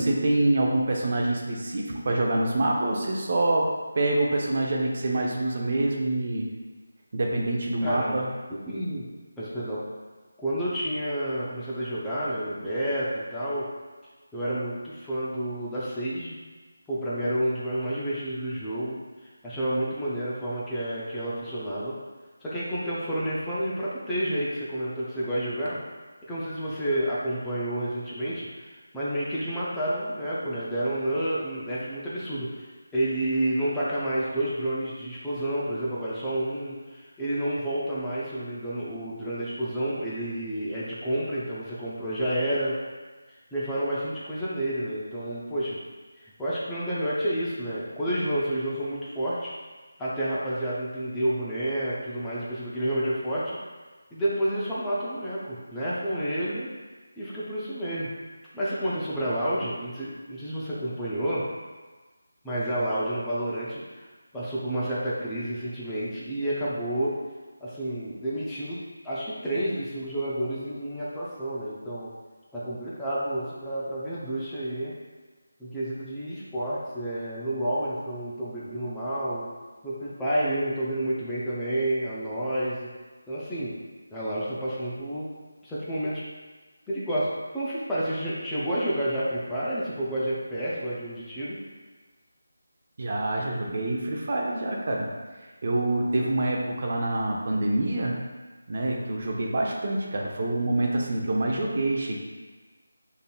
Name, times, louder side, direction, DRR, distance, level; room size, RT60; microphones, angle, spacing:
voice 1, 0.0-3.7 3.9-6.5 7.1-8.2 93.0-95.1 95.6-98.2 98.7-102.2, right 2 dB, 45° right, -1 dB, 0.6 m, -26 dB
voice 2, 7.8-8.2 8.7-9.1 9.4-9.9 10.4-13.7 14.3-16.4 16.9-19.0 19.4-22.0 22.4-25.8 26.3-32.7 32.9-42.8 43.5-45.8 46.2-49.5 50.0-53.6 54.1-56.7 57.2-58.1 58.5-61.4 62.4-64.1 64.3-67.2 67.6-68.8 69.0-72.1 72.5-74.9 75.6-79.5 79.8-82.9 83.3-83.8 84.1-85.3 85.6-86.2 86.9-87.3 87.5-91.6, right 1 dB, 5° left, -11 dB, 0.5 m, -30 dB
5.1 x 2.6 x 2.3 m, 1.3 s
figure-of-eight pair, 160°, 0 cm